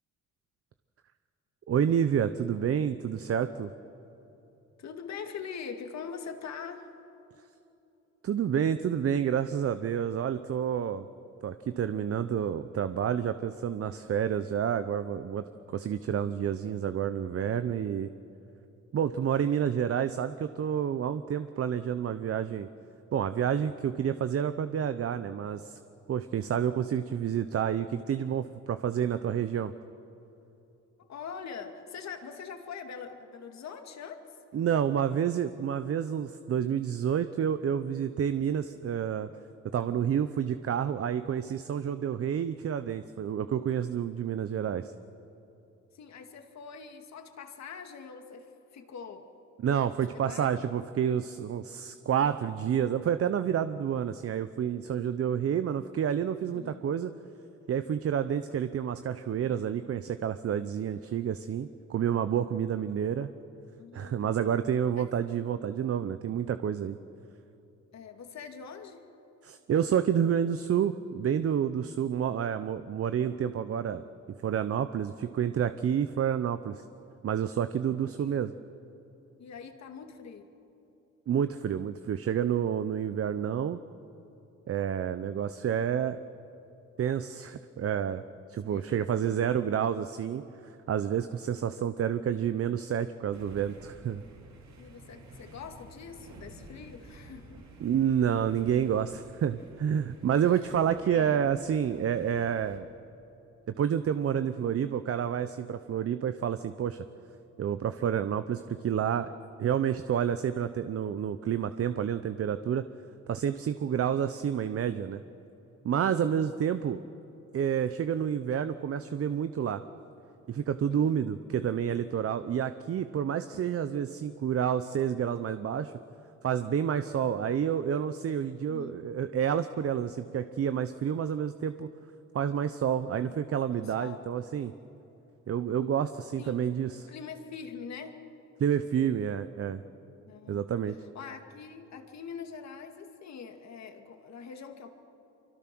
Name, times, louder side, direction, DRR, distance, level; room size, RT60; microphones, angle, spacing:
voice 1, 1.7-3.7 8.2-11.1 11.4-18.1 18.9-22.7 23.1-25.8 26.1-29.7 34.5-39.3 39.7-44.9 49.6-57.1 57.7-63.3 63.9-67.0 69.4-74.0 74.4-76.8 77.2-78.5 81.3-83.8 84.7-86.2 87.0-88.2 88.5-90.4 90.9-94.2 97.8-102.9 103.8-107.0 107.6-109.3 109.6-112.8 113.3-115.2 115.8-117.0 117.5-119.8 120.5-125.9 126.4-131.9 132.3-134.7 135.5-137.1 138.6-139.8 140.5-140.9, right 8 dB, 50° right, 11 dB, 0.8 m, -29 dB
voice 2, 4.8-7.0 26.4-26.6 31.0-34.4 45.9-49.3 49.7-49.8 50.1-50.5 52.2-52.3 56.5-56.8 63.8-64.3 65.0-65.1 67.9-69.1 72.1-72.3 77.8-78.4 79.4-80.5 85.3-85.5 88.7-88.9 91.6-92.0 94.8-97.7 100.5-101.5 116.0-116.3 120.9-121.2 123.5-123.7 128.7-129.0 133.8-134.3 136.4-136.6 137.1-138.3 140.2-140.7 141.1-144.9, left 6 dB, 60° left, 5 dB, 2.3 m, -44 dB
sound 1, 93.3-102.8, right 2 dB, 65° right, 4.1 m, -52 dB
25.5 x 24.5 x 6.2 m, 2.9 s
cardioid pair, 90°, 30 cm